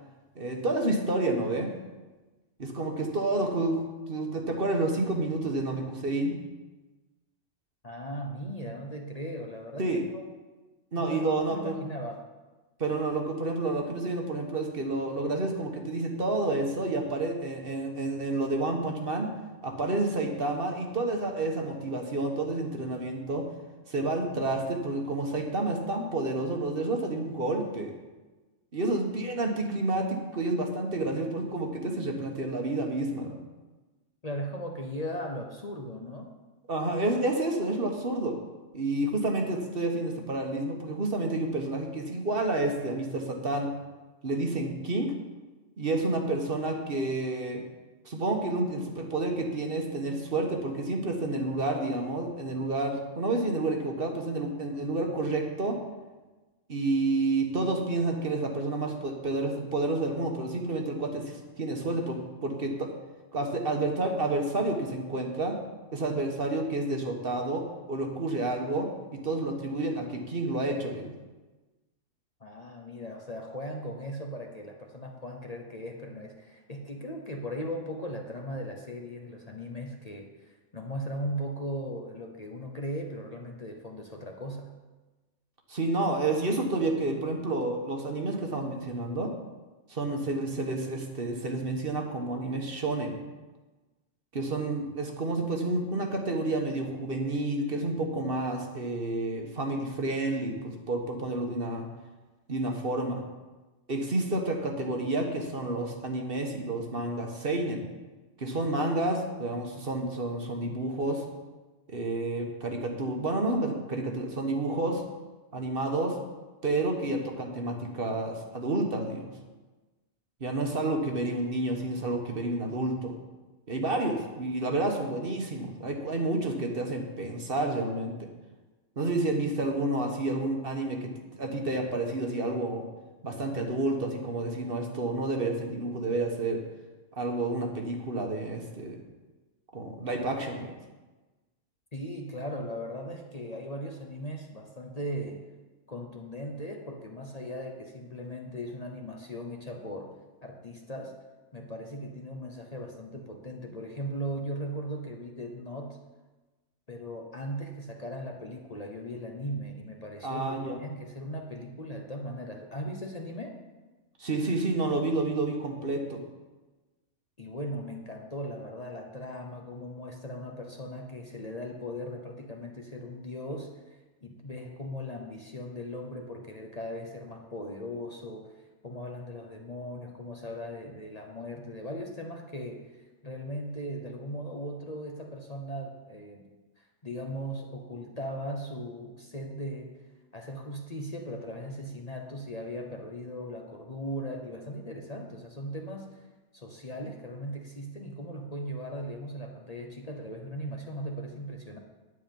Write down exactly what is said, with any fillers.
eh, toda su historia, ¿no ve? Es como que es todo, ¿te, te acuerdas los cinco minutos de Namekusei? Ah, mira, no te creo, la verdad es que no, Sí, no, y no, lo, no me no, pero, imaginaba. pero no, lo que, por ejemplo, lo que me estoy viendo, por ejemplo, es que lo, lo gracioso es como que te dice todo eso y aparece en, en, en lo de One Punch Man, aparece Saitama y toda esa, esa motivación, todo ese entrenamiento se va al traste porque como Saitama es tan poderoso, los derrota de un golpe. Y eso es bien anticlimático y es bastante gracioso porque como que te hace replantear la vida misma. Claro, es como que llega a lo absurdo, ¿no? Ajá, es, es eso, es lo absurdo. Y justamente estoy haciendo este paralelismo porque justamente hay un personaje que es igual a este, a míster Satan. Le dicen King y es una persona que supongo que el, el superpoder que tiene es tener suerte porque siempre está en el lugar, digamos, en el lugar, no sé si en el lugar equivocado, pero está en el, en el lugar correcto y todos piensan que él es la persona más poderosa, poderosa del mundo, pero simplemente el cuate tiene suerte por- porque to- hasta adversa- adversario que se encuentra es adversario que es derrotado o le ocurre algo y todos lo atribuyen a que King lo ha hecho. Ah, mira, o sea, juegan con eso para que las personas puedan creer que es, pero no es. Es que creo que por ahí va un poco la trama de las series, de los animes, que nos muestran un poco lo que uno cree, pero realmente de fondo es otra cosa. Sí, no, es, y eso todavía que, por ejemplo, los animes que estamos mencionando, son, se, les, se les, este, se les menciona como animes shonen, que son, es como se puede decir, un- una categoría medio juvenil, que es un poco más eh, family friendly, pues, por, por ponerlo de una, de una forma. Existe otra categoría que son los animes y los mangas seinen, que son mangas, digamos, son, son, son dibujos, eh, caricaturas, bueno, no son caricaturas, son dibujos animados, pero que ya tocan temáticas adultas, digamos. Ya no es algo que vería un niño, sino es algo que vería un adulto. Y hay varios, y la verdad son buenísimos. Hay, hay muchos que te hacen pensar realmente. No sé si has visto alguno así, algún anime que t- a ti te haya parecido así algo bastante adulto, así como decir, no, esto no debe ser dibujo, debe ser algo, una película de este, con live action, digamos. Sí, claro, la verdad es que hay varios animes bastante contundentes, porque más allá de que simplemente es una animación hecha por artistas, me parece que tiene un mensaje bastante potente. Por ejemplo, yo recuerdo que vi Death Note, pero antes que sacaran la película, yo vi el anime y me pareció que Ah, tenía ya. que ser una película de todas maneras. ¿Has visto ese anime? Sí, sí, sí, no lo vi, lo vi, lo vi completo. Y bueno, me encantó la verdad la trama, cómo muestra a una persona que se le da el poder de prácticamente ser un dios y ves como la ambición del hombre por querer cada vez ser más poderoso, cómo hablan de los demonios, cómo se habla de, de la muerte, de varios temas que realmente de algún modo u otro esta persona, eh, digamos, ocultaba su sed de hacer justicia, pero a través de asesinatos y había perdido la cordura y bastante interesante, o sea, son temas sociales que realmente existen y cómo los pueden llevar, digamos, a la pantalla chica a través de una animación, ¿no te parece impresionante?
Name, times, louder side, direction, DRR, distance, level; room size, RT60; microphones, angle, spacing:
voice 1, 0.3-1.7 2.6-3.8 4.1-6.4 9.8-10.0 10.9-11.8 12.8-19.3 19.6-23.5 23.9-27.9 28.7-33.4 36.7-38.4 38.7-43.8 44.2-45.1 45.8-47.6 48.0-55.8 56.7-62.9 63.3-65.6 65.9-71.1 85.7-89.3 89.9-93.2 94.3-101.9 102.5-103.2 103.9-107.9 108.4-111.2 111.9-115.0 115.5-116.2 116.6-119.3 120.4-123.1 123.7-128.3 129.0-132.9 133.2-136.6 137.2-139.0 139.7-140.7 160.2-160.8 164.2-166.2, right 2 dB, 50° right, 3 dB, 1.5 m, -30 dB
voice 2, 7.8-9.9 10.1-10.2 11.0-12.2 34.2-36.3 72.4-84.7 141.9-145.4 145.9-150.1 150.4-151.1 151.5-156.0 156.9-163.6 167.4-178.6 178.8-186.5 186.8-189.9 190.3-196.3 196.5-201.8, equal, 35° left, 2 dB, 1.0 m, -38 dB
9.8 x 9.3 x 5.4 m, 1.2 s
omnidirectional pair, 1.3 m